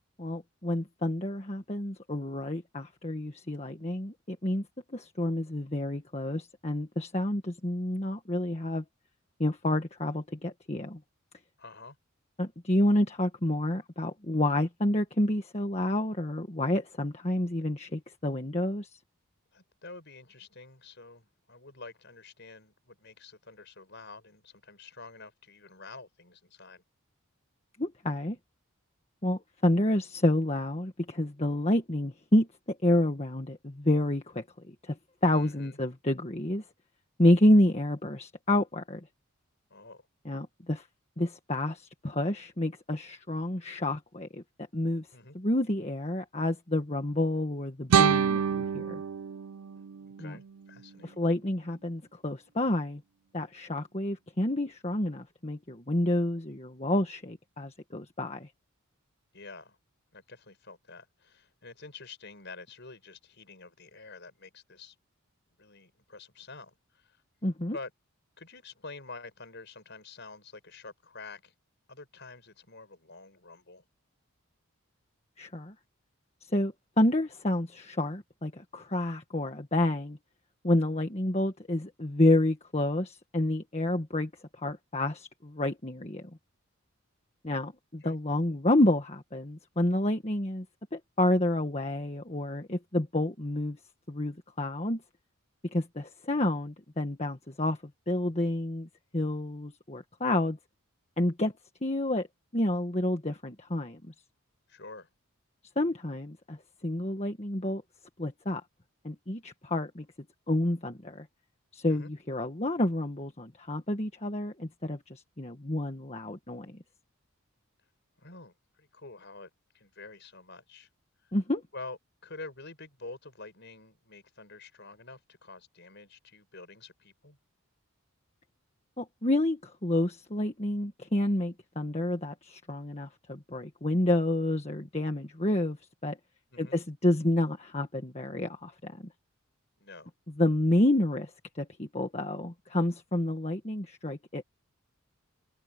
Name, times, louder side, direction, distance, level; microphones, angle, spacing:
voice 1, 0.2-4.6 4.9-8.8 9.4-11.0 12.4-19.0 27.8-28.4 29.2-34.9 35.2-36.6 37.2-39.0 40.2-40.9 41.2-44.4 44.7-45.1 45.3-49.0 50.2-50.4 51.0-53.0 53.3-58.5 67.4-67.8 75.4-75.7 76.5-80.2 80.6-84.3 84.6-86.2 87.4-90.6 90.9-93.8 94.1-95.0 95.7-97.8 98.1-98.9 99.1-100.6 101.2-101.5 101.8-102.3 102.5-104.1 105.8-107.8 108.2-108.6 109.0-110.0 110.5-111.3 111.7-116.8 121.3-121.6 129.0-135.8 136.0-136.2 136.6-139.0 140.4-141.3 141.6-144.4, left 1 dB, 30° left, 1.5 m, -29 dB
voice 2, 11.6-12.0 19.5-26.8 35.3-35.8 39.7-40.1 45.1-45.4 49.9-51.2 59.3-59.8 60.1-64.9 65.6-67.2 67.7-67.9 68.4-71.5 71.9-73.8 88.0-88.2 104.7-105.1 111.9-112.1 118.2-120.9 121.7-122.0 122.2-127.4 136.5-136.8 139.8-140.1, left 3 dB, 55° left, 6.6 m, -48 dB
sound 1, 47.9-50.9, right 7 dB, 90° right, 0.4 m, -27 dB
head